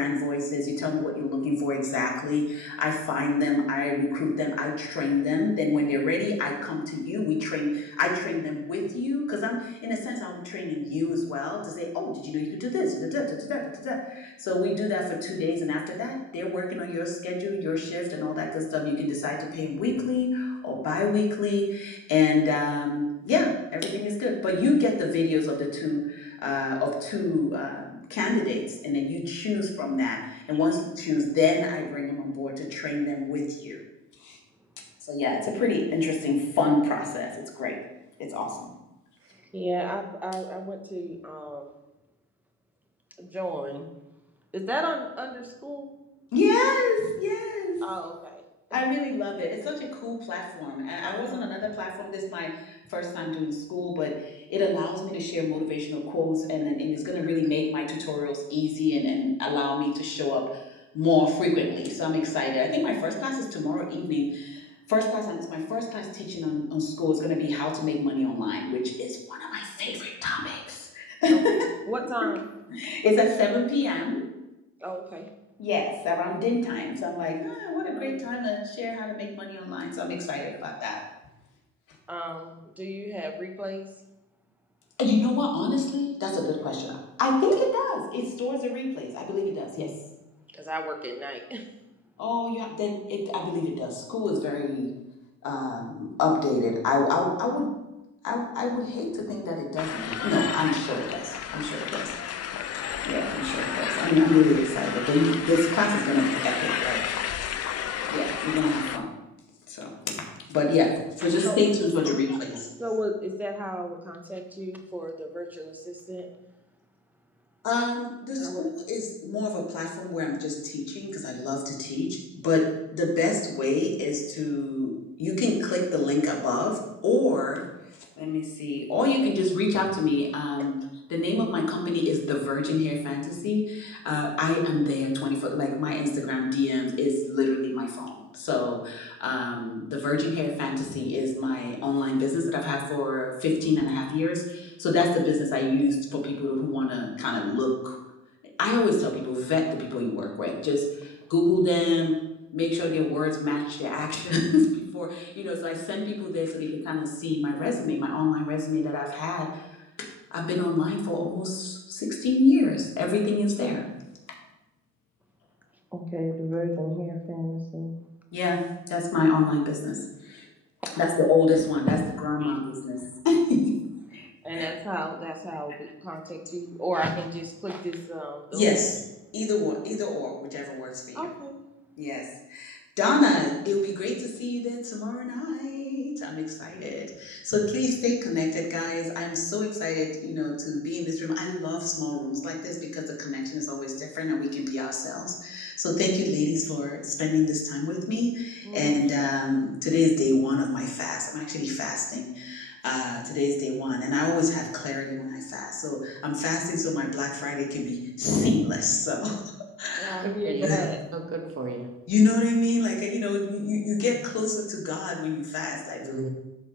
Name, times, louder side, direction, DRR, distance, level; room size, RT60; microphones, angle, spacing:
voice 1, 0.0-33.8 34.2-34.4 35.0-37.3 37.6-37.7 38.3-38.7 46.3-47.8 48.7-71.7 72.7-74.2 75.6-81.0 85.0-86.9 87.2-90.2 92.2-94.9 95.4-97.7 98.2-102.1 102.8-107.2 108.1-109.1 109.7-109.9 110.5-110.9 111.2-112.7 117.6-122.1 122.4-122.6 122.9-124.9 125.2-127.6 128.2-130.8 131.1-148.0 148.6-152.2 152.5-159.7 160.0-160.1 160.3-163.8 168.3-168.6 168.9-170.5 171.0-172.0 172.2-173.0 173.2-173.6 174.1-174.3 174.5-174.7 178.5-179.0 179.3-181.2 182.0-182.2 182.5-209.5 209.8-210.2 210.6-210.8 212.1-216.2, left 3 dB, 80° left, 0 dB, 2.1 m, -27 dB
voice 2, 39.4-41.7 43.2-43.9 44.5-45.9 47.8-48.4 48.7-48.8 51.0-51.5 71.3-71.4 71.9-72.5 74.8-75.3 77.9-78.2 82.1-83.9 89.8-89.9 90.5-91.7 111.2-111.6 112.0-112.4 112.8-116.3 118.4-118.7 122.4-122.5 129.2-129.3 130.6-130.7 159.4-159.5 165.9-167.9 170.8-171.0 172.4-172.6 173.0-173.1 174.2-178.7 181.1-181.6 198.6-199.0 210.0-211.0 214.1-214.3, equal, 5° right, 3 dB, 1.5 m, -33 dB
sound 1, 99.8-109.0, left 9 dB, 55° left, 0.6 m, -32 dB
voice 3, 210.2-210.9 211.1-211.9 216.0-216.3, right 3 dB, 45° right, 2 dB, 1.8 m, -33 dB
12.0 x 4.1 x 5.0 m, 0.95 s
cardioid pair, 90°, 30 cm